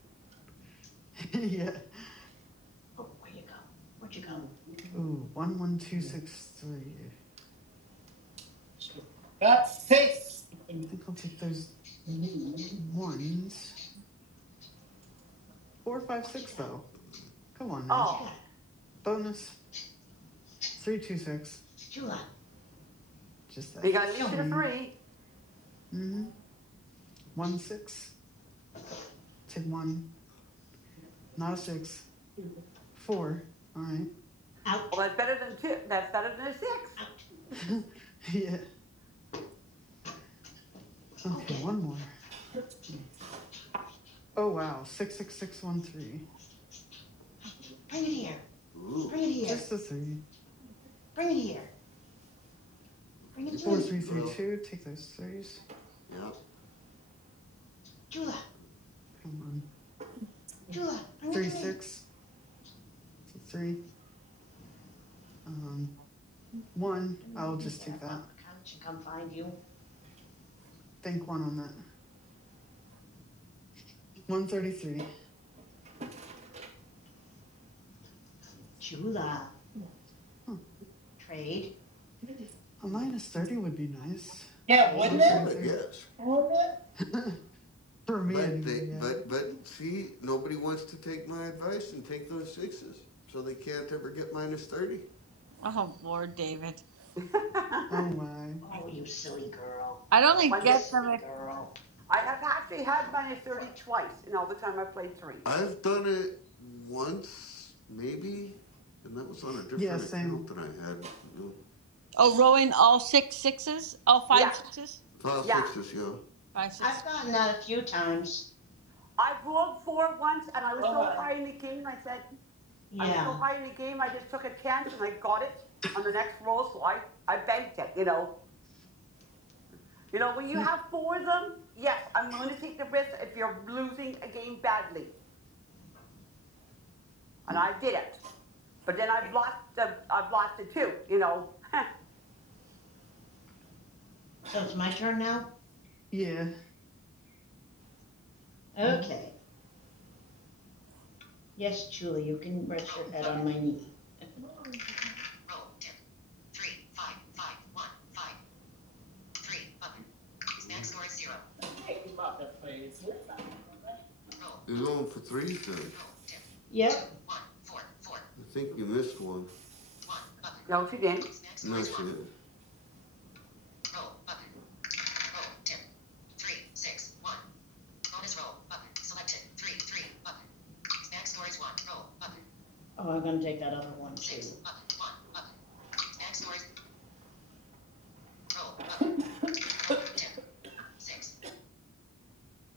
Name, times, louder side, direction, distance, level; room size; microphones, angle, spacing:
voice 1, 1.1-2.3 4.9-7.1 10.9-11.7 12.8-13.8 15.9-16.8 17.5-18.1 19.0-19.6 20.8-21.6 23.5-24.6 25.9-26.3 27.3-28.1 29.5-30.0 31.4-32.0 33.0-33.4 33.7-34.1 37.5-38.7 41.2-42.3 44.3-46.2 49.4-50.2 53.6-55.6 59.2-59.6 61.3-62.0 63.5-63.8 65.5-65.9 66.7-68.2 71.0-71.9 74.3-75.3 80.5-80.6 82.4-82.5 82.8-84.6 85.0-85.7 87.0-87.4 88.1-89.2 97.9-98.6 109.4-110.4 125.8-126.1 130.5-130.7 132.3-132.4 137.5-137.6 146.1-146.6 148.8-149.1 153.1-153.2, equal, 5° left, 1.7 m, -36 dB
voice 2, 3.0-4.5 11.9-12.7 13.2-13.3 13.8-13.9 14.6-14.7 16.4-16.6 17.1-17.2 18.1-18.3 19.7-19.9 20.2-20.9 21.8-22.3 23.2-23.3 24.1-24.5 28.7-29.2 32.7-32.9 34.6-35.0 37.0-37.3 39.3-39.5 40.0-41.7 42.8-44.1 46.4-47.1 47.4-48.5 49.1-49.6 51.2-51.7 53.3-53.9 57.8-58.5 60.7-61.7 62.6-63.5 64.5-64.9 65.3-65.4 67.3-69.6 70.6-70.7 78.0-78.1 78.4-79.5 81.2-81.7 84.8-85.1 98.6-100.0 100.7-101.7 102.9-103.2 103.5-103.7 116.8-118.5 122.9-123.4 135.9-136.2 139.2-139.3 143.7-143.9 144.4-145.5 148.7-149.3 150.7-150.8 151.2-151.3 151.6-153.9 154.7-156.0 156.5-158.4 159.3-160.1 160.4-161.4 164.3-164.6 165.5-165.7 165.9-166.4 166.7-168.2 170.0-170.7 171.4-172.0 173.3-173.4 173.8-175.9 176.3-177.5 178.0-182.4 182.9-185.5 185.9-186.8 188.3-189.1 189.5-190.3 191.0-191.3, left 2 dB, 30° left, 2.4 m, -37 dB
voice 3, 4.3-5.0 8.8-8.9 9.4-10.4 10.7-10.9 12.1-12.8 32.4-32.5 42.3-43.4 60.0-60.1 60.7-60.8 66.5-66.6 76.0-76.7 79.8-79.9 82.3-82.5 84.7-85.4 86.2-86.7 111.0-111.1 120.8-121.2 144.4-144.6 154.4-154.8 161.6-164.0 189.0-189.5 189.9-190.0 191.4-191.5, right 2 dB, 30° right, 2.2 m, -29 dB
voice 4, 17.9-18.3 23.8-24.9 34.9-36.8 37.5-37.6 97.2-98.0 100.3-100.8 102.1-105.4 114.3-114.5 115.4-115.7 119.2-122.2 123.0-125.5 125.9-128.3 130.1-135.1 137.5-138.1 138.9-141.9 170.6-171.3, right 2 dB, 15° right, 1.6 m, -31 dB
voice 5, 48.7-49.2 53.2-54.3 56.1-56.3 85.1-86.1 88.3-93.0 93.3-95.0 105.4-106.3 106.6-108.5 109.0-111.5 115.1-116.2 160.6-160.9 164.7-165.9 168.4-169.5 171.6-172.3, left 2 dB, 85° left, 2.2 m, -35 dB
voice 6, 95.6-96.7 98.7-98.8 100.1-101.2 112.1-114.5 114.8-114.9 116.5-116.8, right 6 dB, 80° right, 0.7 m, -24 dB
12.0 x 8.7 x 5.2 m
head